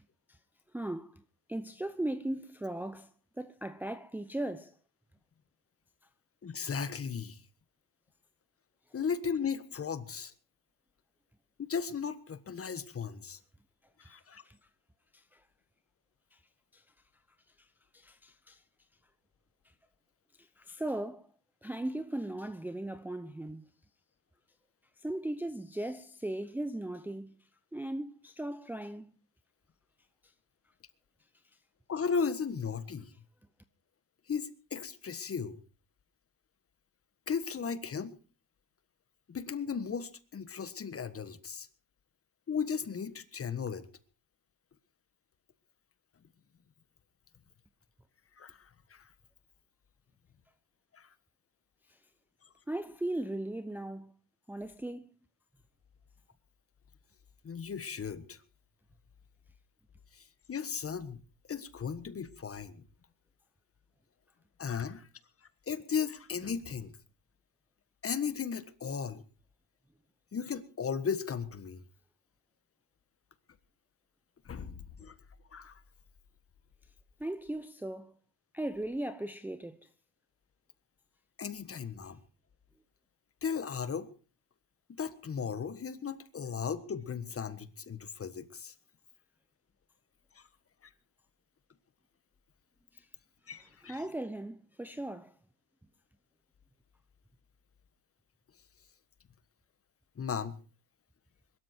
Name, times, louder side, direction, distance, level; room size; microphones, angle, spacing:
voice 1, 0.7-1.2 1.5-3.1 3.4-4.7 14.0-14.1 14.4-14.6 15.1-15.4 16.3-16.4 16.7-16.8 17.9-18.6 20.4-21.3 21.6-23.7 25.0-27.3 27.7-29.1 51.9-52.0 52.7-54.1 54.5-55.1 77.2-78.1 78.5-79.9 92.9-93.1 93.8-95.3, right 1 dB, 5° right, 0.7 m, -38 dB
voice 2, 6.4-7.4 8.9-10.3 11.6-13.4 14.0-14.4 31.9-33.1 34.3-35.6 37.3-38.1 39.3-41.7 42.5-43.8 48.4-49.0 50.9-51.1 57.4-58.4 60.5-61.2 61.5-62.8 64.6-65.1 65.7-66.9 68.0-69.2 70.3-71.8 74.4-75.1 75.5-75.8 81.4-82.2 83.4-84.1 84.9-88.7 93.5-94.0 100.2-100.6, left 6 dB, 30° left, 1.5 m, -36 dB
22.0 x 13.0 x 4.5 m
cardioid pair, 105°, 43 cm